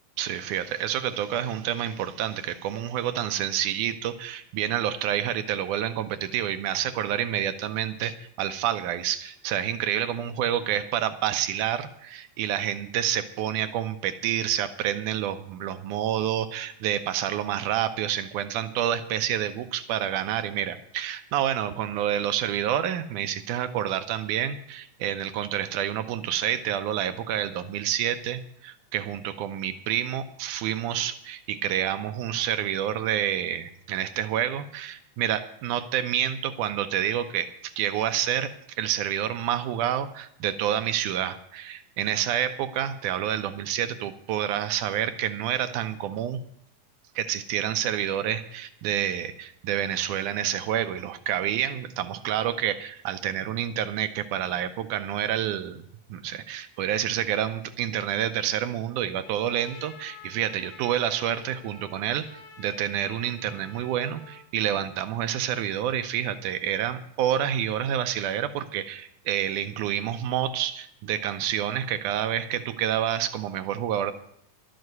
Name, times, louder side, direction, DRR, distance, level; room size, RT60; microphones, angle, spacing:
voice 1, 0.2-38.5 38.8-46.4 47.2-55.8 56.1-62.3 62.6-74.1, right 10 dB, 80° right, 10 dB, 2.2 m, -28 dB
Trumpet, 59.2-64.5, left 5 dB, 90° left, 3.2 m, -49 dB
12.0 x 7.8 x 9.3 m, 0.73 s
omnidirectional pair, 3.7 m